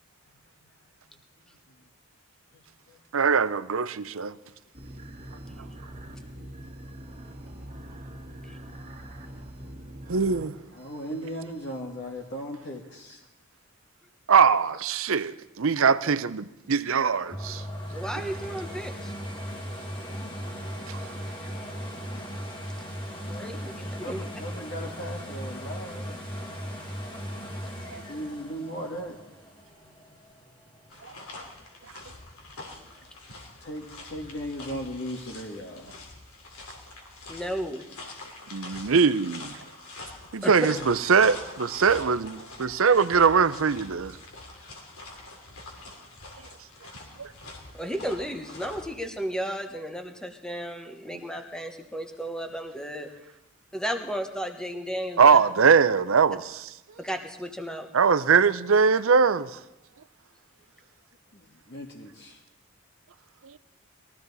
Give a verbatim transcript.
I gotta go grocery shop. Oh, Indiana Jones out there throwing picks. Oh, shit. We got to pick him to get yards. Why are you throwing picks? Take, take Daniel Jones to lose today, y'all. No. No. You think it's Brissett? Brissett would, Brissett would get a win for you, then. Well, he can lose. As long as he gets some yards and another touchdown, make my fantasy points go up, I'm good. Because I was going to start Jaden Daniels. Oh, damn. That was... I forgot to switch him out. That was vintage Daniel Jones. Vintage.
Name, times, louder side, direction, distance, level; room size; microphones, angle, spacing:
voice 1, 2.5-3.0 5.2-6.0 6.3-8.0 8.5-9.2 9.6-9.7 10.7-13.2 23.1-23.7 24.0-26.2 28.1-29.2 33.6-36.0 45.5-45.6 61.3-62.4, equal, 50° left, 1.5 m, -39 dB
voice 2, 3.1-4.3 10.1-10.5 14.3-17.6 20.9-21.0 27.9-28.0 38.5-39.6 40.3-44.2 47.2-47.3 55.2-56.7 57.9-59.6, right 5 dB, 75° right, 0.6 m, -22 dB
sound 1, 4.7-12.4, right 1 dB, 30° right, 2.0 m, -44 dB
sound 2, 17.3-31.0 31.5-31.6, equal, 20° left, 1.8 m, -37 dB
voice 3, 17.9-19.1 23.4-24.2 37.3-37.8 40.4-40.5 47.7-53.1 53.7-55.4 57.0-57.9, equal, 5° left, 1.0 m, -34 dB
Walking On Unpaved Road, 30.9-48.9, left 2 dB, 85° left, 3.1 m, -45 dB
21.0 x 15.0 x 4.1 m
head